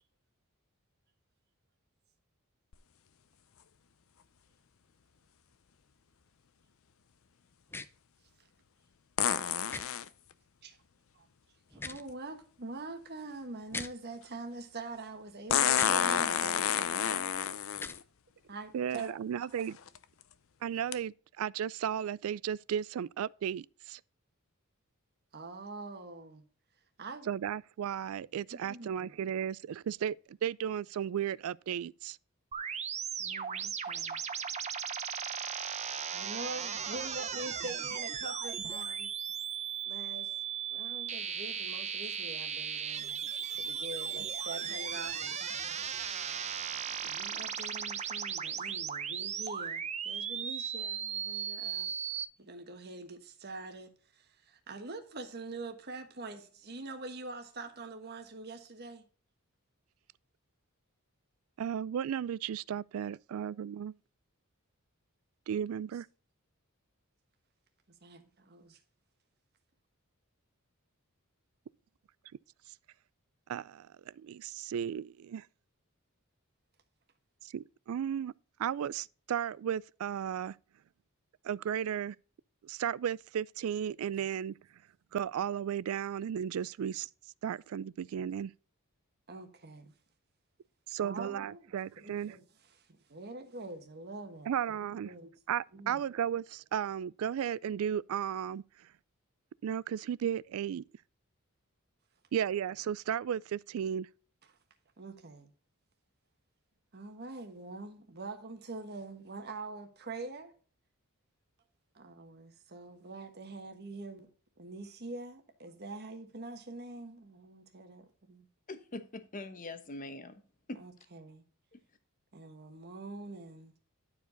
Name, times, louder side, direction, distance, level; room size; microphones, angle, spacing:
sound 1, 2.7-2.8 9.2-10.1 12.1-12.2 15.5-18.0 18.9-19.0 19.7-20.0 20.9-21.0, left 8 dB, 65° left, 0.6 m, -29 dB
sound 2, 7.7-7.9 9.7-9.8 11.7-12.0 13.7-13.9 15.7-16.0 17.7-18.0, left 3 dB, 10° left, 0.5 m, -40 dB
voice 1, 11.7-17.4 18.4-19.1 25.3-26.4 27.0-27.4 28.6-29.1 33.2-34.2 36.1-39.1 39.9-40.3 40.7-43.2 43.6-45.4 46.9-51.9 52.4-59.1 68.0-68.8 89.3-89.9 91.0-95.3 95.7-96.0 104.5-104.6 105.0-105.5 106.9-110.5 111.9-114.3 114.6-118.5 120.8-121.4 122.3-123.7, right 2 dB, 45° right, 1.3 m, -45 dB
voice 2, 18.7-19.7 20.6-24.0 27.3-32.2 61.6-63.9 65.5-66.1 73.5-73.9 74.1-75.4 77.5-78.3 78.6-80.5 81.4-82.2 82.6-84.5 85.1-87.1 87.4-88.5 90.9-92.4 94.5-95.1 95.5-98.6 99.6-100.8 102.3-104.1, right 9 dB, 65° right, 0.3 m, -34 dB
sound 3, 32.5-52.2, right 7 dB, 30° right, 0.6 m, -37 dB
voice 3, 118.7-120.4 120.7-120.8 121.7-121.8, left 2 dB, 35° left, 1.0 m, -43 dB
11.5 x 4.9 x 3.8 m
head